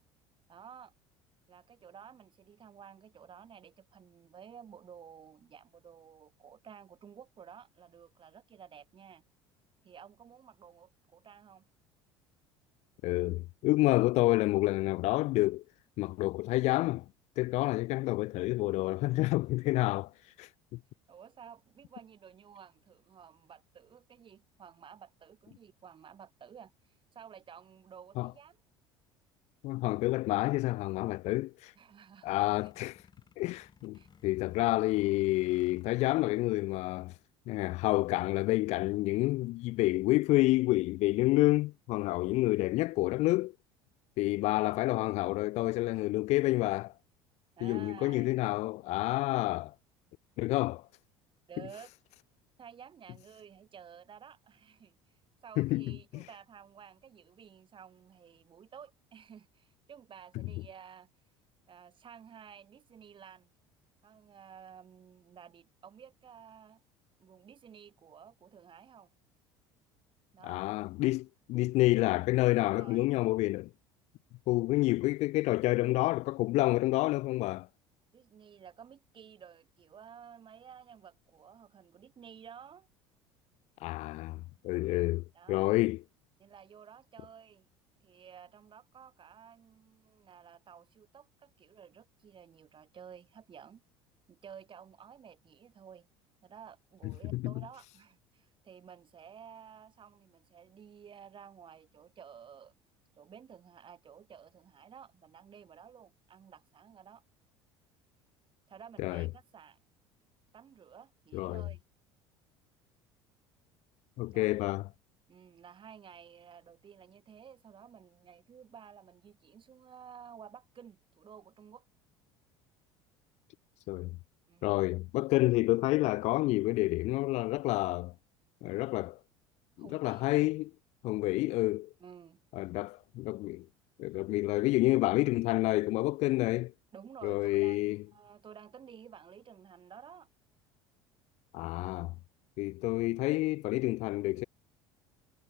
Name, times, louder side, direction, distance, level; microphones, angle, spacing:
voice 1, 0.5-0.9 1.5-9.2 9.8-11.7 21.1-28.6 31.8-32.3 33.9-34.1 44.6-44.9 47.6-48.4 51.5-51.9 52.6-61.1 61.7-63.5 64.0-66.8 67.2-69.1 70.3-70.6 72.6-73.1 78.1-82.9 85.3-85.7 86.4-87.7 88.0-93.8 94.3-96.1 96.4-102.7 103.1-107.2 108.7-109.8 110.5-111.8 114.3-114.6 115.3-121.8 124.5-124.8 129.8-130.5 132.0-132.4 133.3-133.4 136.9-140.3, right 8 dB, 35° right, 3.9 m, -53 dB
voice 2, 13.0-15.6 16.0-17.0 17.4-20.8 28.2-28.3 29.6-31.7 32.2-33.1 33.4-37.2 37.5-43.5 44.2-46.9 47.6-49.7 50.4-50.9 55.6-56.3 70.4-73.7 74.5-77.7 83.8-86.0 97.3-97.5 109.0-109.3 111.3-111.6 114.2-114.8 123.9-124.2 124.6-128.1 128.6-129.2 129.8-130.7 131.0-131.9 132.5-133.7 134.0-136.7 137.2-138.0 141.5-142.1 142.6-144.4, left 19 dB, 50° left, 0.5 m, -29 dB
sound 1, 32.4-37.2, left 6 dB, 30° left, 4.1 m, -61 dB
figure-of-eight pair, 65°, 15 cm